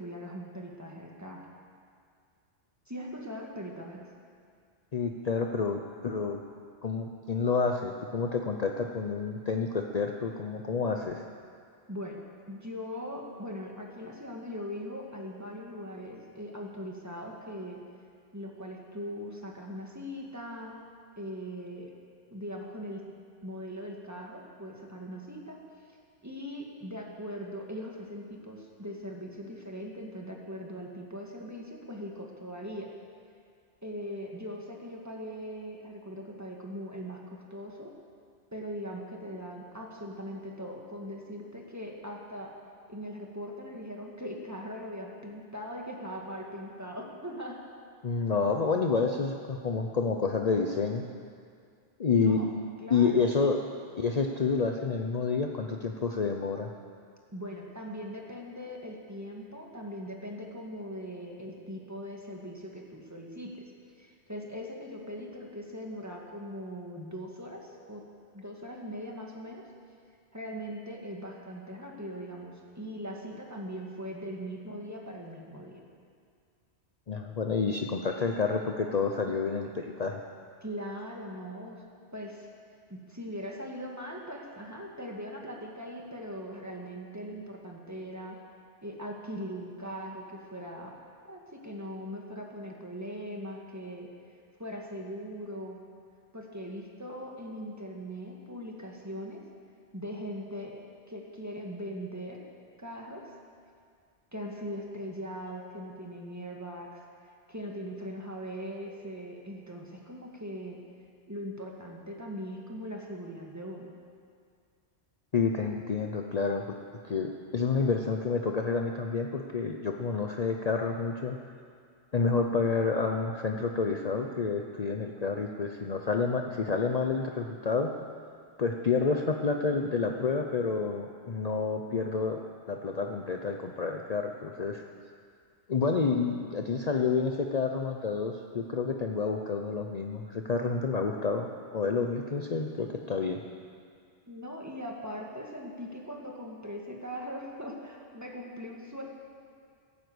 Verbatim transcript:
es un peritaje acá. ¿Sí has escuchado peritajes? Sí, claro, pero, pero ¿cómo, quién lo hace? ¿Tú cómo te contactas con un técnico experto? ¿Cómo, cómo haces? Bueno, yo, bueno, aquí en la ciudad donde yo vivo hay varios lugares eh, autorizados que, en los cuales tú sacas una cita, eh, digamos con el modelo del carro, puedes sacar una cita y de acuerdo, ellos ofrecen tipos de servicios diferentes, entonces de acuerdo al tipo de servicio, pues el costo varía. Eh, yo sé que yo pagué, recuerdo que pagué como el más costoso, pero digamos que te dan absolutamente todo, con decirte que hasta en el reporte me dijeron que el carro lo habían pintado y que estaba mal pintado. No, pero bueno, igual eso es como, como cosas de diseño. Y, No, y claro. eso, y ese estudio lo hacen el mismo día, ¿cuánto tiempo se demora? Bueno, también depende el tiempo, también depende como de el tipo de servicio que tú solicites. Entonces, ese que yo pedí creo que se demoraba como dos horas o dos horas y media más o menos. Realmente es bastante rápido, digamos. Y la cita también fue del mismo día para el mismo día. Ah, bueno, y si compraste el carro porque todo salió bien en el peritaje. Claro, no. Pues si hubiera salido mal, pues, ajá, perdí una plática ahí, pero realmente lo importante era eh, adquirir un carro que fuera, así que no me fuera a poner problemas, que fuera seguro, porque he visto en internet publicaciones de gente que quiere vender carros que han sido estrellados, que no tienen airbags, que no tienen frenos A B S. Entonces, como que lo importante también es como la seguridad de uno. Sí, te entiendo, claro, por- porque esa es una inversión que me toca hacer a mí también, porque yo como no sé de carros mucho, es mejor pagar a un centro autorizado que estudie el carro y pues si no sale mal, si sale mal el resultado, pues pierdo esa plata de, de la prueba, pero no pierdo la plata completa de comprar el carro. Entonces, y bueno, y a ti te salió bien ese carro Mata dos, yo creo que tengo a buscar uno de los mismos. Ese carro siempre me ha gustado, modelo dos mil quince, creo que está bien. No, y aparte sentí que cuando compré ese carro me cumplí un sueño.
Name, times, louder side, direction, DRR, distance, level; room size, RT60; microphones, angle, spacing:
voice 1, 0.0-1.5 2.9-4.1 11.9-12.2 12.5-17.8 18.3-20.8 21.2-21.9 22.3-23.0 23.4-25.6 26.2-32.9 33.8-37.9 38.5-42.5 42.9-47.6 52.1-52.5 52.8-53.3 57.3-63.7 64.0-68.0 68.3-69.6 70.3-75.8 80.6-81.8 82.1-82.5 82.9-88.4 88.8-91.0 91.2-94.1 94.6-95.8 96.3-99.4 99.9-100.7 101.1-102.4 102.8-103.3 104.3-107.0 107.5-110.8 111.3-113.9 144.3-149.0, equal, 15° right, -1 dB, 1.9 m, -40 dB
voice 2, 4.9-6.4 6.8-11.2 48.0-51.1 52.0-52.4 52.9-53.6 54.0-56.7 77.1-80.2 115.3-116.6 117.0-121.4 122.1-127.9 128.6-132.4 132.7-134.8 135.7-141.5 141.7-143.4, left 4 dB, 40° left, 3 dB, 0.8 m, -29 dB
16.5 x 9.9 x 8.0 m, 2.2 s
omnidirectional pair, 1.1 m